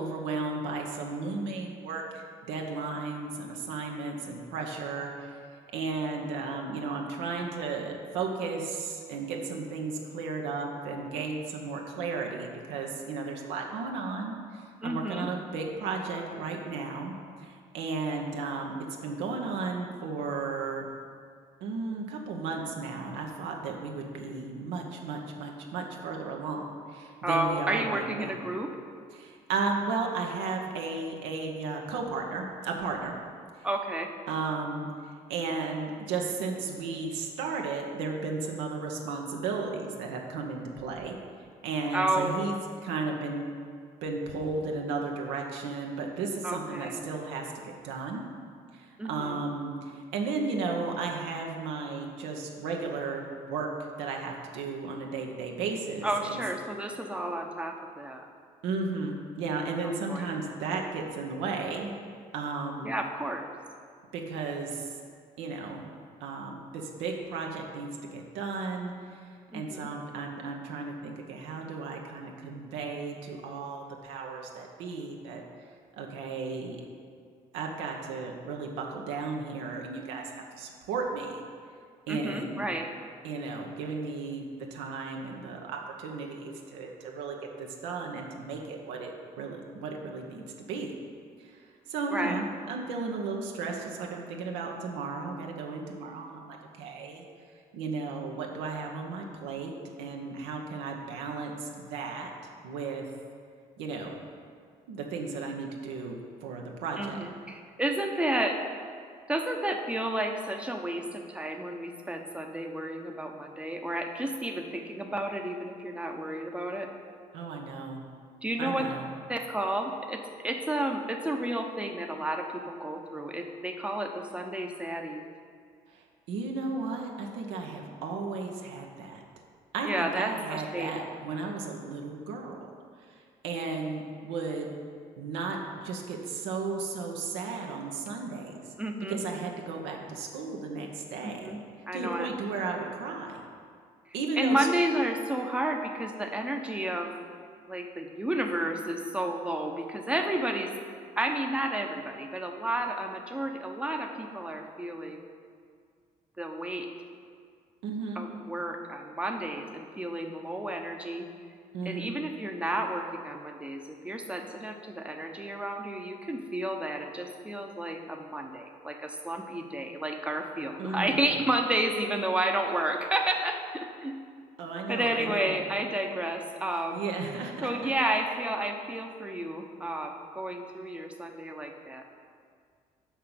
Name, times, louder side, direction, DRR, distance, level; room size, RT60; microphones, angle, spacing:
voice 1, 0.0-5.4 5.7-17.1 17.4-18.8 19.0-20.9 21.6-28.4 29.1-33.1 33.5-33.7 34.3-41.2 41.6-42.6 42.8-43.5 44.0-48.2 48.7-53.7 54.0-56.4 58.6-61.9 62.3-62.9 64.1-65.0 65.4-65.9 66.2-75.4 76.0-76.8 77.5-81.4 82.1-82.7 83.2-90.9 91.4-97.3 97.7-102.3 102.6-103.0 103.8-104.2 104.9-107.2 117.3-118.0 118.6-119.1 125.9-129.2 129.7-132.7 133.0-134.7 135.2-138.8 139.1-141.6 141.9-143.4 144.1-144.7 157.8-158.3 161.7-162.1 170.8-171.2 174.6-175.6 176.7-177.9, right 4 dB, 70° right, 1 dB, 0.9 m, -34 dB
voice 2, 14.8-15.3 27.2-28.7 33.6-34.1 41.9-42.3 46.4-47.0 49.0-49.4 56.0-58.3 59.8-60.3 62.8-63.5 69.5-69.9 82.1-82.9 92.1-92.4 107.0-108.6 109.3-116.9 118.4-118.9 119.3-125.2 129.8-130.9 138.8-139.2 141.2-141.6 141.9-142.3 144.4-147.1 147.7-150.7 151.2-155.2 156.4-156.9 158.2-161.3 161.8-174.2 174.9-177.0 177.6-182.0, right 1 dB, 5° right, 2 dB, 1.0 m, -31 dB
5.9 x 5.6 x 6.9 m, 2.1 s
figure-of-eight pair, 45°, 19 cm